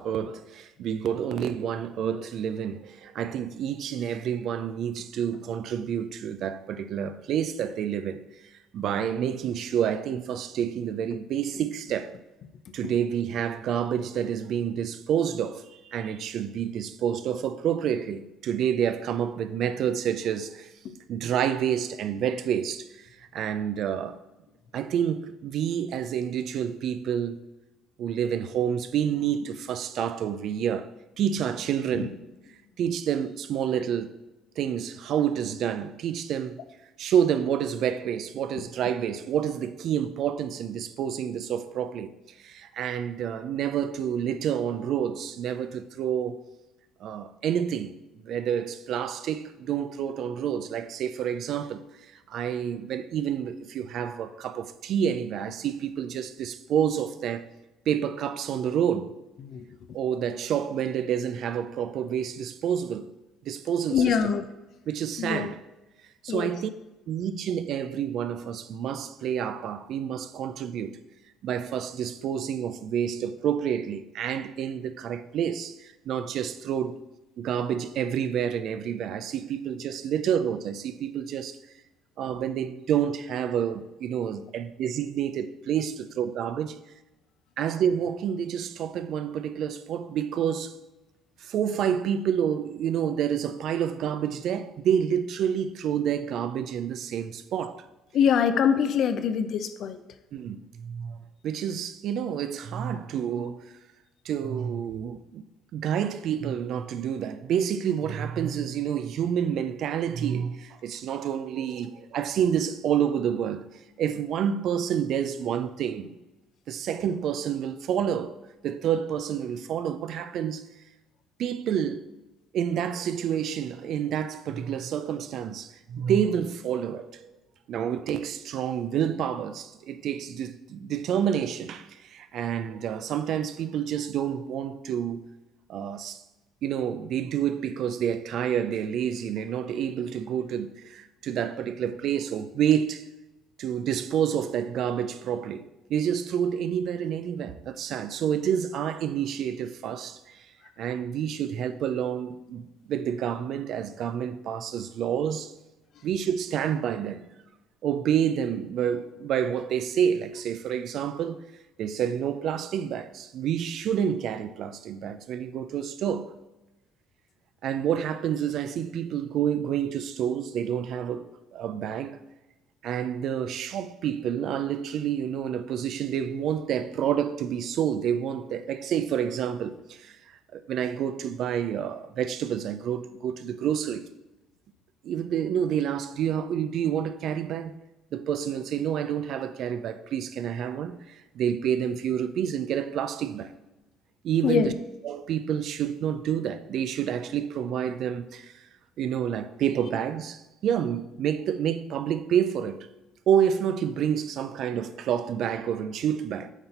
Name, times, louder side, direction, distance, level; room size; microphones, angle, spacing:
voice 1, 0.0-8.2 8.7-12.2 12.7-20.7 21.1-24.2 24.7-27.5 28.0-30.9 31.2-32.2 32.8-34.2 34.6-36.6 37.0-42.1 42.4-46.4 47.0-47.9 48.2-51.8 52.3-57.4 57.9-59.1 59.9-63.1 63.4-64.3 64.9-65.6 66.2-66.7 67.1-71.0 71.4-77.0 77.4-81.6 82.2-86.8 87.6-90.7 91.4-97.9 100.3-101.2 101.4-103.7 104.2-105.4 105.7-113.7 114.0-116.1 116.7-118.4 118.6-120.6 121.4-122.0 122.5-127.3 127.7-135.2 135.7-136.2 136.6-143.0 143.6-150.5 150.8-155.5 156.0-157.3 157.8-161.4 161.8-166.3 167.6-172.2 172.8-184.0 185.0-187.8 188.1-193.5 194.2-194.7 195.0-198.5 199.0-202.9 203.3-206.5, right 9 dB, 65° right, 0.4 m, -28 dB
voice 2, 63.9-64.4 65.2-65.5 66.3-66.5 98.1-100.0 194.4-194.7, left 7 dB, 60° left, 0.6 m, -24 dB
8.0 x 4.0 x 4.3 m
supercardioid pair, 70°, 0 cm